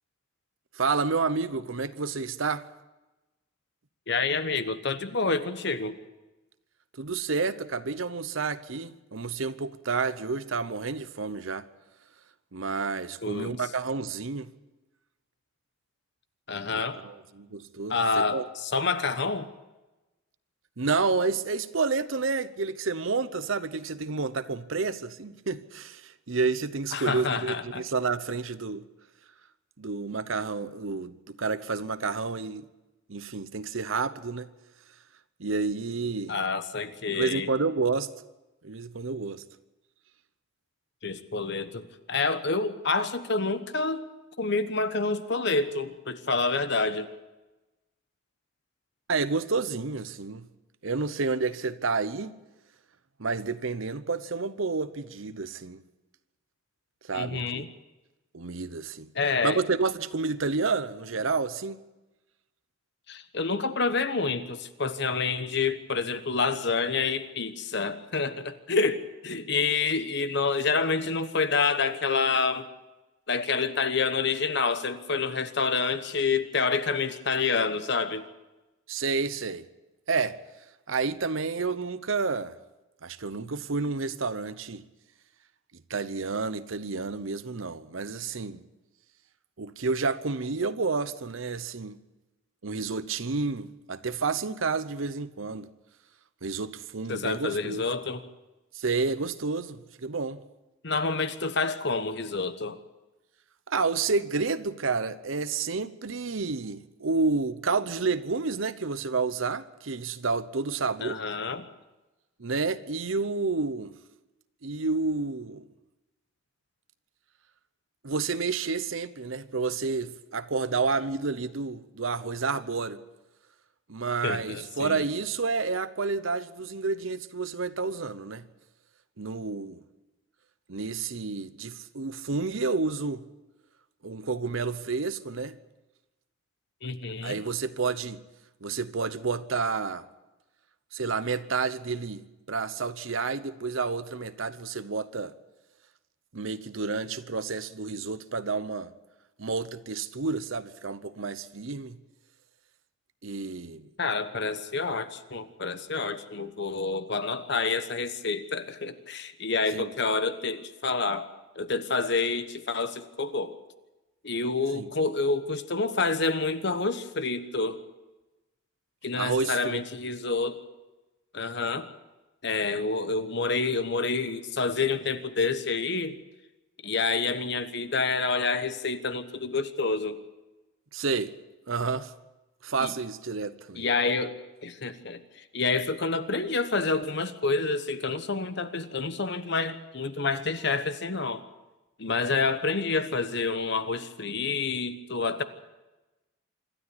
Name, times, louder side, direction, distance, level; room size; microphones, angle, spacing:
voice 1, 0.8-2.7 7.0-11.7 12.5-14.5 16.7-18.5 20.8-28.8 29.8-32.7 33.1-34.5 35.4-36.4 37.1-38.1 38.6-39.4 49.1-50.5 50.8-52.4 53.2-55.8 57.1-57.7 58.3-59.1 59.4-61.8 78.9-79.7 80.1-80.4 80.9-82.5 83.0-84.8 85.9-88.6 89.6-92.0 92.6-95.7 96.4-97.8 98.7-100.4 103.7-111.2 112.4-113.9 114.6-115.7 118.0-123.0 123.9-128.5 129.2-129.8 130.7-133.2 134.0-135.6 137.2-138.2 138.6-140.1 140.9-145.3 146.3-148.9 149.4-152.0 153.2-153.9 159.7-159.9 164.7-164.9 169.2-169.8 180.9-181.3 181.7-182.1 182.6-183.9, right 4 dB, 80° right, 0.9 m, -30 dB
voice 2, 4.1-6.0 13.2-13.5 16.5-17.0 17.9-19.5 26.9-27.8 36.3-37.5 41.0-44.0 44.4-47.1 57.1-57.7 59.1-59.6 63.1-72.7 73.3-78.2 97.1-98.2 100.8-102.8 111.0-111.7 124.2-125.0 136.8-137.4 154.0-161.3 161.5-163.5 164.2-167.8 169.0-170.6 171.3-171.9 172.4-176.2 176.8-180.2 182.8-182.9 183.7-184.3 184.6-185.2 185.5-191.4 192.0-195.4, left 4 dB, 55° left, 1.2 m, -28 dB
26.0 x 12.5 x 8.5 m
head